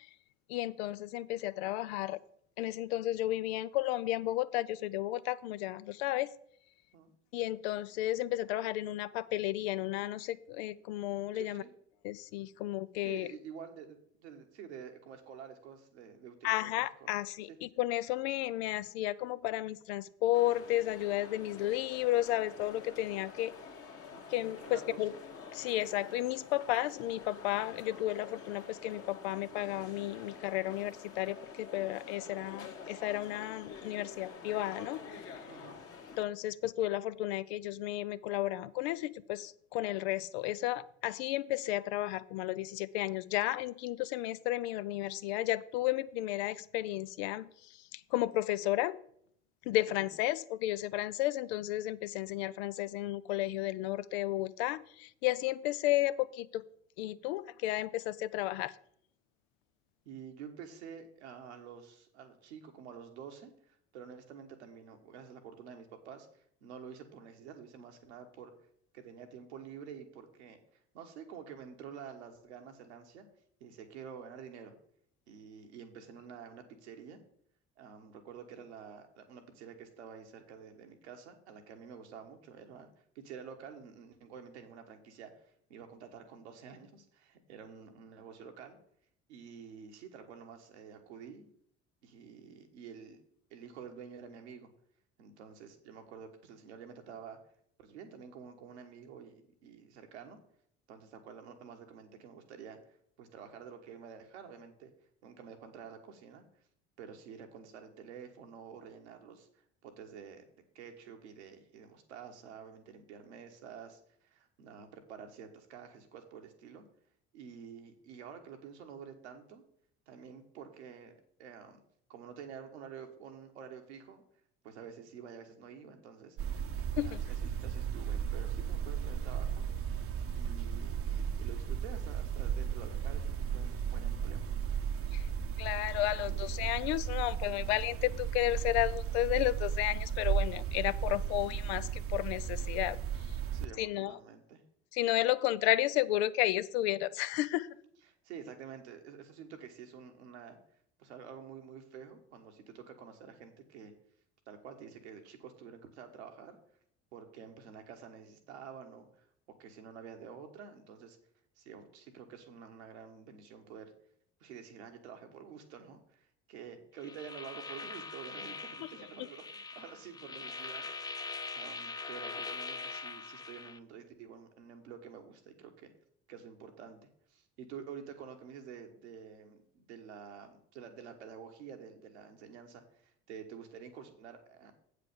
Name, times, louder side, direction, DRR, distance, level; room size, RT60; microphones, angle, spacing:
voice 1, 0.5-2.2 2.6-6.3 7.3-11.6 12.0-13.3 16.4-23.5 24.3-25.1 25.5-35.3 36.2-49.0 49.7-56.6 57.0-58.8 127.0-127.2 135.1-135.3 135.6-143.0 143.8-144.1 144.9-147.7, left 15 dB, 65° left, 16 dB, 0.5 m, -33 dB
voice 2, 11.3-11.7 13.0-16.7 17.0-17.1 17.5-17.6 24.1-25.0 35.5-35.8 50.0-50.2 60.0-68.5 68.9-73.3 73.6-74.7 75.3-77.2 77.8-82.9 83.1-88.8 89.3-91.5 92.0-93.2 93.5-94.7 95.2-97.4 97.8-100.4 100.9-102.8 103.2-104.9 105.2-106.4 107.0-109.5 109.8-110.4 110.7-116.8 117.3-119.6 120.1-121.8 122.1-124.2 124.6-126.4 126.9-129.7 130.3-134.4 142.7-142.8 143.5-144.6 148.1-150.6 151.0-153.9 154.5-156.6 157.1-159.3 159.6-161.2 161.6-163.9 164.4-175.9 176.3-177.0 177.3-184.7, right 7 dB, 75° right, 5 dB, 1.3 m, -49 dB
sound 1, 20.3-36.2, left 5 dB, 40° left, 1.5 m, -48 dB
sound 2, 126.4-143.7, right 8 dB, 40° right, 0.8 m, -35 dB
sound 3, 167.0-173.8, left 4 dB, 10° left, 0.4 m, -42 dB
8.1 x 5.0 x 6.7 m, 0.67 s
figure-of-eight pair, 60°, 34 cm